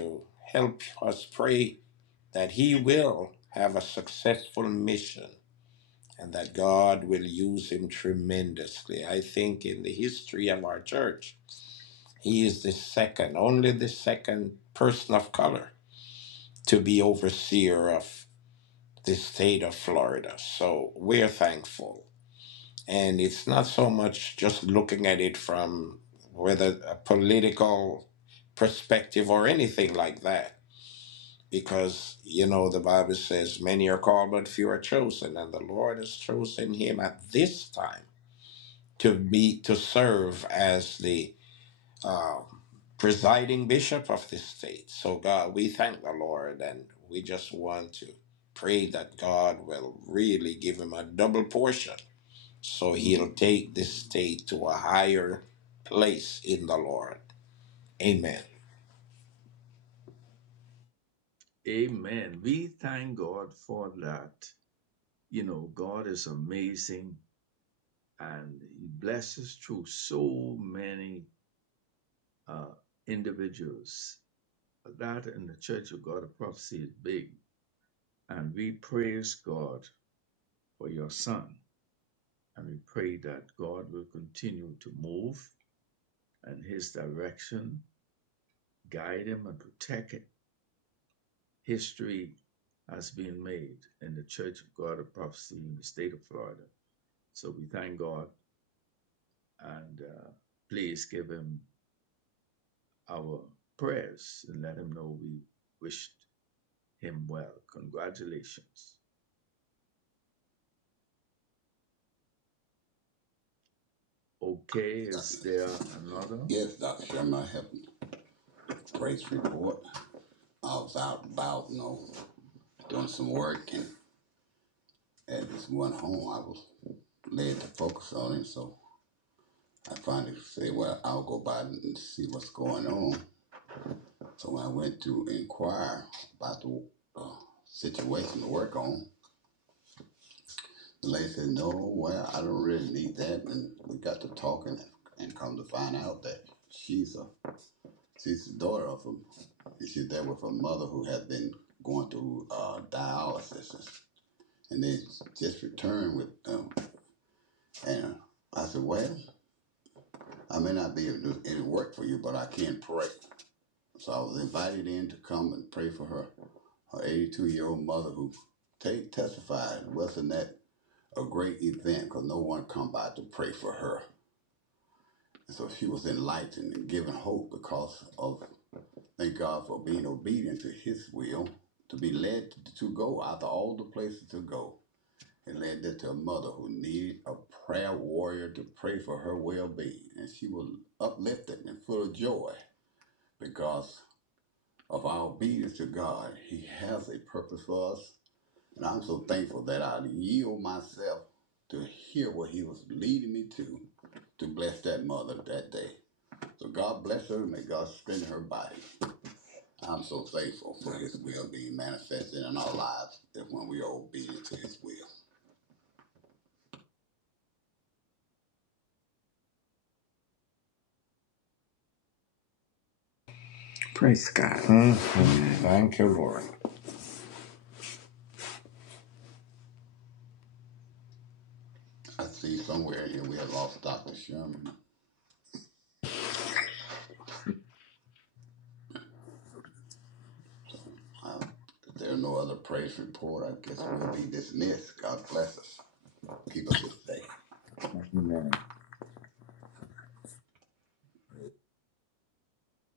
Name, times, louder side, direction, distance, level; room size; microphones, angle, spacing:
voice 1, 0.0-1.7 2.3-5.3 6.2-18.2 19.0-22.0 22.4-26.0 26.3-28.0 28.6-38.0 38.4-38.7 39.0-41.3 42.0-42.6 43.0-46.8 47.1-48.1 48.6-52.0 52.3-55.4 55.9-57.2 58.0-58.5 223.3-228.1 228.4-228.6 228.9-229.0 236.0-237.0 237.4-237.5 246.7-246.8 247.9-248.6 251.4-251.5, left 10 dB, 75° left, 1.8 m, -28 dB
voice 2, 61.7-64.5 65.3-67.2 68.2-71.2 72.5-72.8 73.1-74.2 74.9-77.4 78.3-79.8 80.8-81.6 82.6-85.5 86.4-87.8 88.8-90.2 91.7-92.3 92.9-96.7 97.4-98.3 99.6-100.3 100.7-101.6 103.1-103.5 103.8-105.4 105.8-106.1 107.0-108.9 114.4-116.6, right 8 dB, 75° right, 1.9 m, -37 dB
voice 3, 115.7-117.9 118.5-120.2 120.6-122.2 122.8-124.0 125.3-126.7 127.2-128.8 129.8-133.2 133.7-136.8 137.1-139.1 139.9-140.0 140.2-144.9 145.2-147.3 147.6-147.7 148.2-149.5 149.8-151.6 151.8-154.0 154.7-156.9 157.7-158.2 158.5-159.3 160.2-163.3 163.9-166.5 166.9-168.4 168.8-170.6 171.1-174.1 175.5-178.8 179.2-181.5 181.9-184.8 185.5-192.7 193.4-194.1 194.9-198.1 198.8-201.2 201.7-203.8 204.4-206.0 206.6-215.2 232.0-234.7 235.5-235.6 236.8-237.4 238.9-239.1 240.6-241.5 242.0-245.8 246.2-247.4 247.8-247.9, right 5 dB, 50° right, 1.4 m, -35 dB
11.5 x 4.8 x 4.0 m
omnidirectional pair, 3.4 m